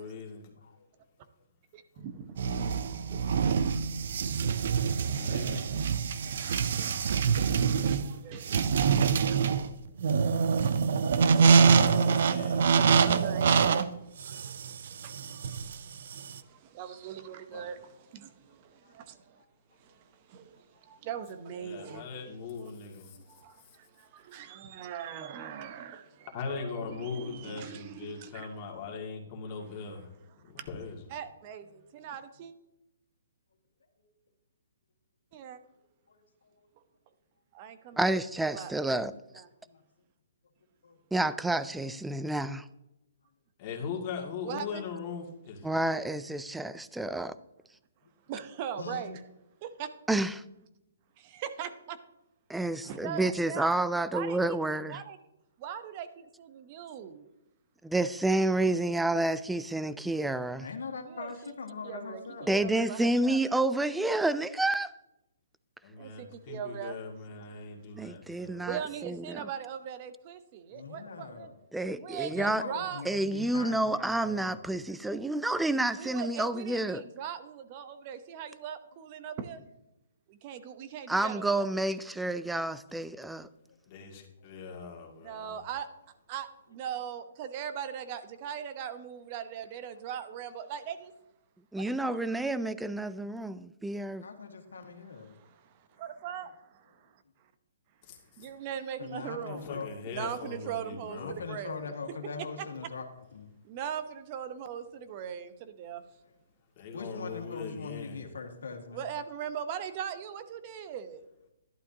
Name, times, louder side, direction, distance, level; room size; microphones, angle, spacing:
voice 1, 0.0-0.4 5.1-5.6 11.8-13.3 17.5-17.6 21.6-23.2 26.3-30.1 30.4-31.0 43.6-45.7 65.8-68.7 83.9-85.6 98.1-98.5 99.5-101.4 106.8-108.2, left 5 dB, 35° left, 2.3 m, -40 dB
voice 2, 1.7-2.4 3.1-3.4 6.4-9.7 10.0-19.4 19.7-22.1 22.6-22.7 23.0-28.5 29.4-29.6 30.2-30.7 31.1-32.5 35.3-35.6 37.5-38.2 38.5-39.5 44.4-44.8 48.3-49.2 49.6-49.9 51.2-52.0 52.8-53.7 54.1-54.6 54.9-55.2 55.6-57.3 61.0-61.5 61.8-63.4 66.0-67.0 67.9-68.0 68.7-71.5 71.9-73.0 75.9-79.6 80.3-81.7 85.2-85.9 86.3-91.1 91.8-92.2 95.3-96.5 98.4-99.8 100.1-101.9 103.6-106.0 108.9-111.2, right 8 dB, 35° right, 0.9 m, -41 dB
sound 1, 2.4-16.4, right 6 dB, 60° right, 0.6 m, -25 dB
voice 3, 6.9-7.3 7.9-8.4 9.6-10.0 18.7-19.0 19.3-19.5 34.0-34.1 35.4-35.5 36.1-36.7 39.7-39.8 40.8-41.0 42.1-42.5 48.8-49.1 60.6-62.6 70.7-71.5 72.3-74.8 94.2-95.4 95.9-96.0 99.0-99.9 101.2-103.5 106.9-109.0, left 5 dB, 80° left, 1.7 m, -43 dB
voice 4, 38.0-39.1 41.1-42.6 45.6-47.3 50.1-50.4 52.5-55.0 57.8-60.7 62.5-64.9 68.0-69.4 71.7-72.6 73.1-77.0 81.1-83.5 91.7-94.2, right 2 dB, 5° right, 0.4 m, -29 dB
11.5 x 11.0 x 2.9 m
hypercardioid pair, 140°, 0 cm